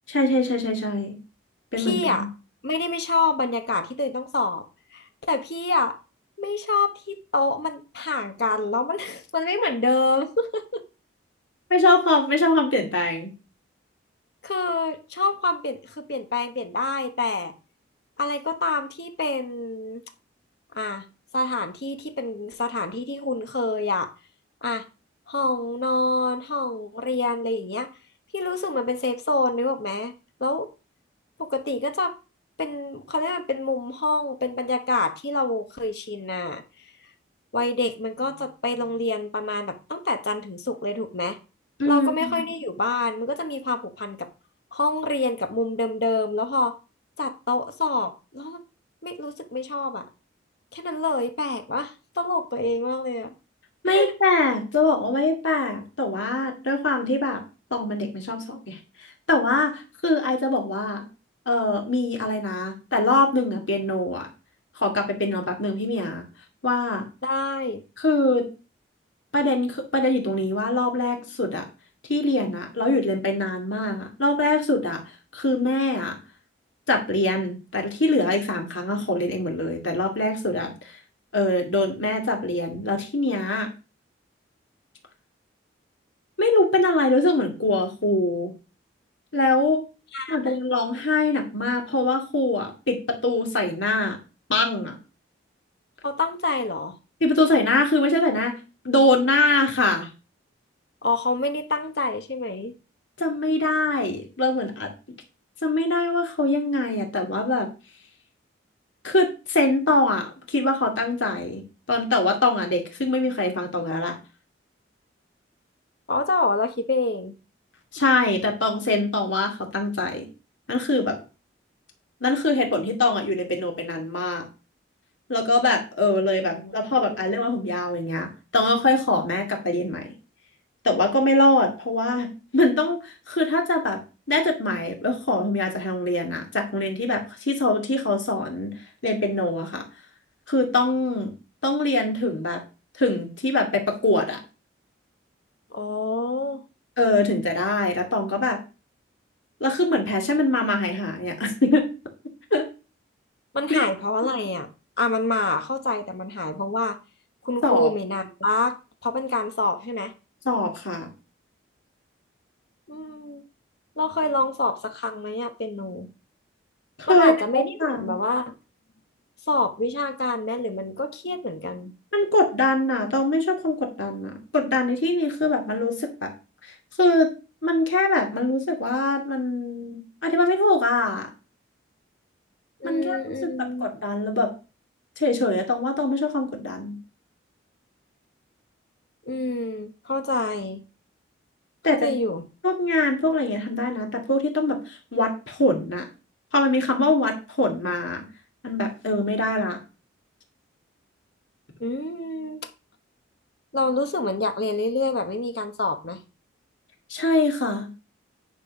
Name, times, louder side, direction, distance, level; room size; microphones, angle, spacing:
voice 1, 0.1-1.2 1.7-2.3 11.7-13.3 41.8-42.4 53.8-57.4 57.7-58.8 59.3-61.0 61.5-64.3 64.8-66.3 66.6-67.1 68.0-68.5 69.3-71.6 72.1-75.0 75.3-76.2 76.9-80.7 81.3-83.7 86.4-88.5 89.3-89.8 90.3-94.2 94.5-95.0 97.2-98.6 98.8-100.1 103.2-104.9 105.6-107.7 109.0-114.2 117.9-120.3 120.7-121.2 122.2-124.5 125.3-130.1 130.8-134.0 134.3-138.7 139.0-139.8 140.5-141.3 141.6-142.6 143.0-144.4 147.0-148.6 149.6-151.9 152.5-152.7 153.7-153.8 157.6-157.9 160.5-161.1 167.0-168.1 172.1-176.3 177.0-177.3 177.6-181.3 182.8-183.5 183.8-184.5 185.2-187.0 191.8-192.1 192.6-196.0 196.5-198.2 198.6-199.8 207.1-207.9, left 2 dB, 80° left, 2.2 m, -23 dB
voice 2, 1.8-2.3 2.6-4.6 4.9-6.0 6.4-10.8 14.4-17.5 18.2-20.0 20.7-21.1 21.3-24.1 24.6-24.9 25.3-27.9 28.3-30.1 30.4-30.7 31.4-32.2 32.6-36.6 37.5-41.4 41.8-44.3 44.7-46.7 47.2-48.6 49.0-50.1 50.7-53.3 53.9-54.1 67.2-67.8 90.1-90.6 96.0-97.0 101.0-102.7 116.1-117.4 126.4-126.7 127.0-127.2 145.7-146.6 153.5-154.7 155.0-157.0 157.4-158.8 159.0-160.1 162.9-163.4 164.0-166.1 167.1-168.5 169.5-171.9 182.8-183.9 189.2-190.8 191.9-192.5 201.8-202.6 203.7-206.2, left 3 dB, 55° left, 1.1 m, -26 dB
10.0 x 4.4 x 5.3 m
head